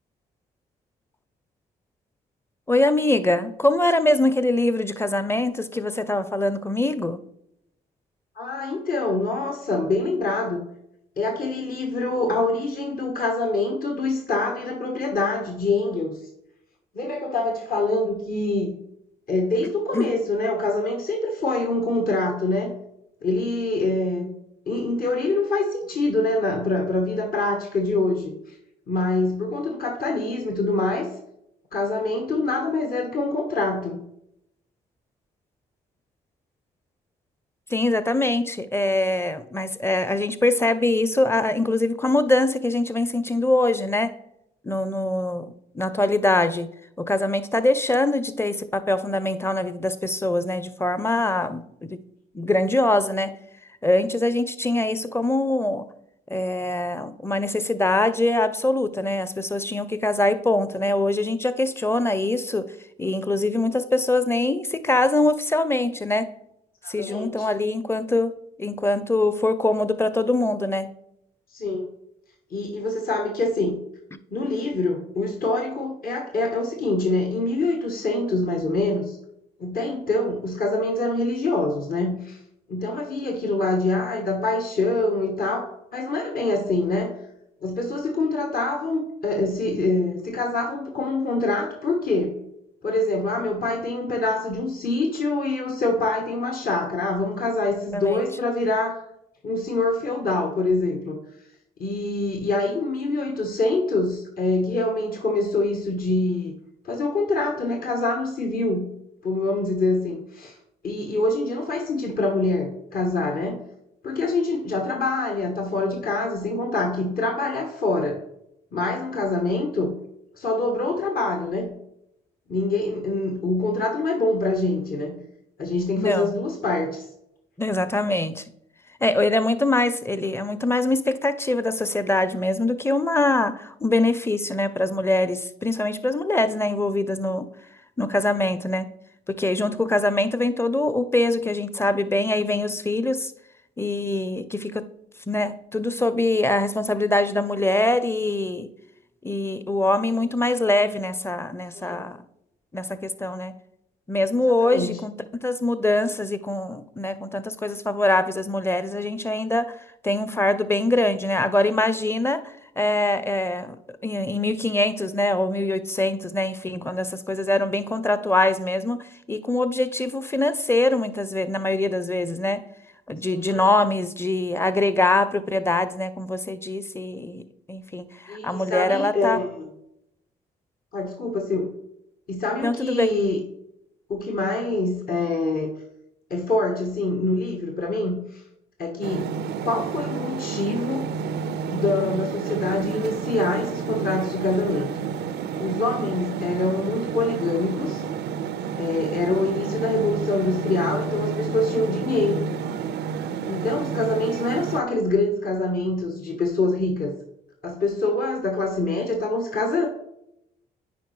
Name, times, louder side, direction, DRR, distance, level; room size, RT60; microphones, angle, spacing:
voice 1, 2.7-7.2 19.9-20.1 37.7-44.2 44.6-46.7 47.0-52.0 52.3-53.4 53.8-55.9 56.3-66.3 66.9-70.9 97.9-98.2 126.0-126.3 127.6-128.4 129.0-137.5 138.0-138.9 139.3-143.3 143.8-144.9 145.3-148.7 149.2-152.2 152.7-153.5 154.1-159.8 160.0-172.7 173.1-179.4 182.6-183.1, left 2 dB, 15° left, 12 dB, 0.6 m, -23 dB
voice 2, 8.4-10.6 11.2-16.2 16.9-18.8 19.3-22.7 23.2-24.3 24.7-28.3 28.9-31.1 31.7-34.0 66.8-67.5 71.5-71.8 72.5-73.8 74.3-79.2 79.6-82.4 82.7-87.1 87.6-92.4 92.8-99.0 99.4-101.2 101.8-106.5 106.8-108.9 109.2-110.6 110.8-113.6 114.0-118.2 118.7-119.9 120.4-121.7 122.5-125.2 125.6-127.0 151.7-152.0 154.6-154.9 173.3-173.6 178.3-179.7 180.9-181.7 182.3-183.4 184.1-185.7 186.3-188.4 188.8-189.3 189.6-191.1 191.7-194.9 195.6-198.0 198.8-202.5 203.4-207.1 207.6-209.9, left 2 dB, 55° left, 2 dB, 1.3 m, -25 dB
sound 1, 189.0-204.8, right 6 dB, 65° right, 0.4 m, -30 dB
9.2 x 4.7 x 3.2 m, 0.80 s
supercardioid pair, 50°, 18 cm